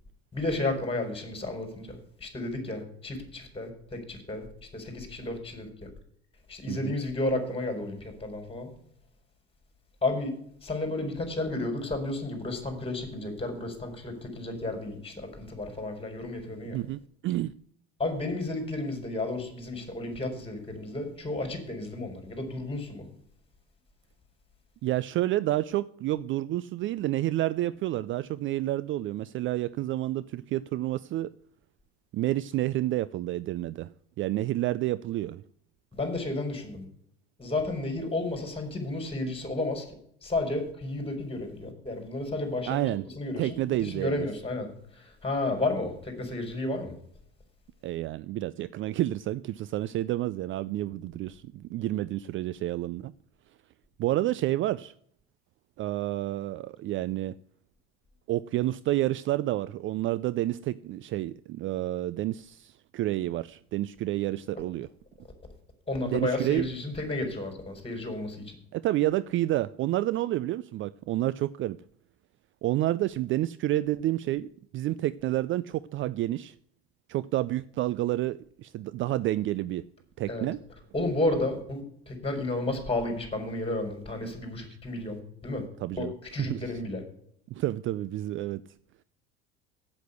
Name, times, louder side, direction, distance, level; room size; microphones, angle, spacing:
voice 1, 0.3-4.4 4.7-5.7 6.5-8.7 10.0-10.3 10.6-16.8 18.0-23.1 35.9-36.8 37.4-39.8 40.2-42.9 43.2-46.9 65.9-68.4 80.3-80.5 80.9-85.6 86.0-87.0, left 2 dB, 15° left, 4.4 m, -32 dB
voice 2, 16.6-17.5 24.8-31.3 32.1-33.9 34.2-35.4 42.7-43.1 43.4-44.3 47.8-53.1 54.0-54.9 55.8-57.4 58.3-64.9 66.1-66.7 68.7-71.8 72.6-76.5 77.1-79.8 80.2-80.6 85.8-86.1 86.4-86.7 87.5-88.6, right 15 dB, 40° right, 0.4 m, -29 dB
8.3 x 8.2 x 8.1 m
hypercardioid pair, 75°, 31 cm